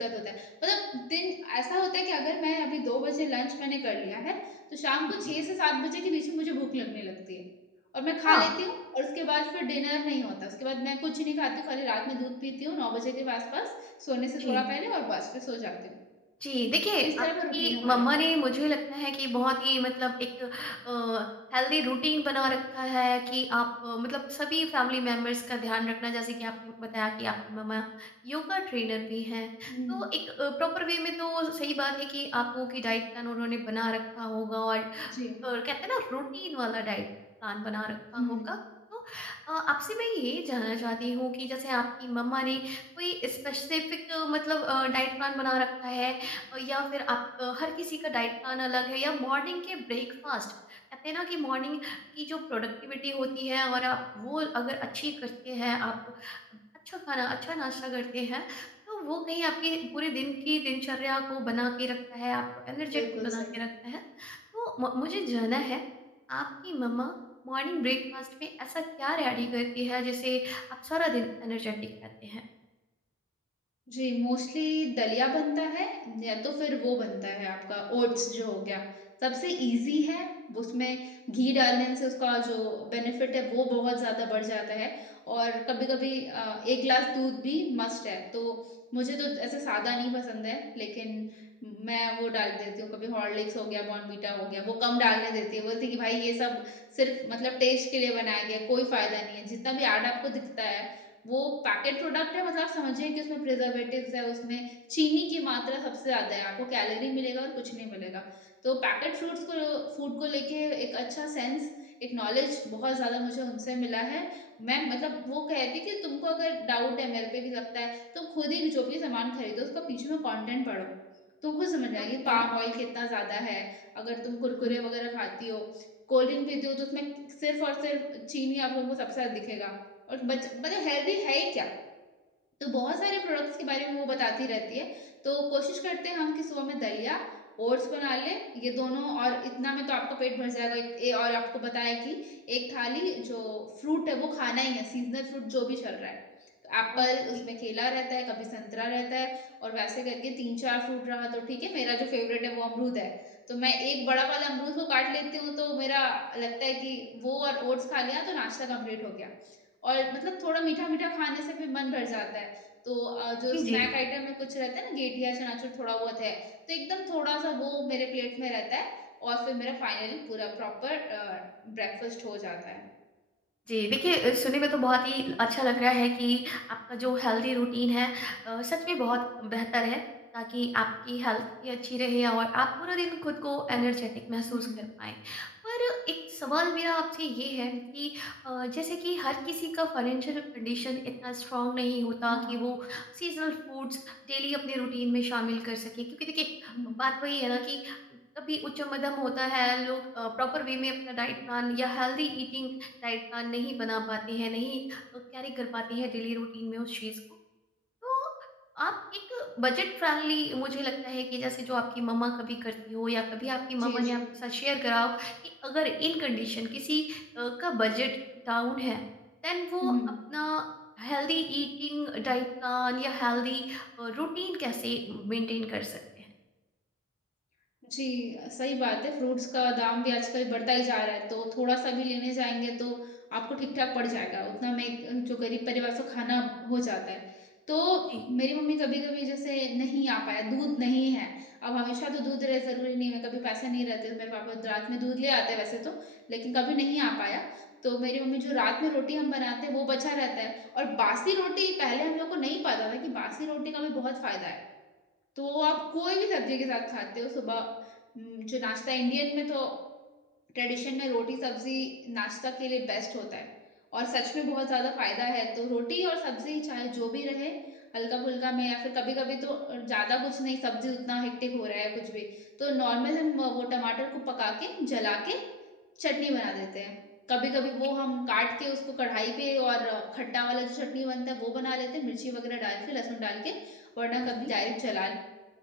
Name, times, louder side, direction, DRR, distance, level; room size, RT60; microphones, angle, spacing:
voice 1, 0.0-7.4 7.9-15.9 17.0-18.1 29.7-30.1 35.1-35.4 38.2-38.5 62.9-63.6 73.9-78.8 79.2-88.6 88.9-91.3 91.6-100.8 101.2-108.2 108.6-111.6 112.0-120.9 121.4-127.1 127.4-129.7 130.1-131.7 132.6-137.2 137.6-146.1 146.6-153.1 153.5-159.3 159.8-162.5 162.9-166.4 166.7-168.9 169.2-172.8 184.5-184.9 192.3-192.6 196.7-197.0 213.8-214.2 219.8-220.2 227.8-254.6 255.4-257.7 258.1-259.7 260.5-263.5 263.9-267.5 267.9-275.4 276.0-276.9 277.3-285.1, left 2 dB, 40° left, 0 dB, 0.9 m, -31 dB
voice 2, 16.4-35.1 35.4-37.1 37.4-38.6 38.9-56.4 56.9-65.8 66.3-67.1 67.4-71.8 72.2-72.4 122.0-122.4 124.5-124.8 146.9-147.0 147.3-147.4 163.5-163.9 173.7-180.0 180.3-196.7 197.0-198.0 198.4-207.2 208.0-208.3 208.8-215.3 215.6-218.2 218.5-219.0 219.4-220.0 220.3-220.6 221.0-226.3 238.1-238.2 277.5-277.7 284.1-284.5, left 1 dB, 5° left, 1 dB, 0.7 m, -31 dB
8.8 x 6.2 x 3.2 m, 1.1 s
head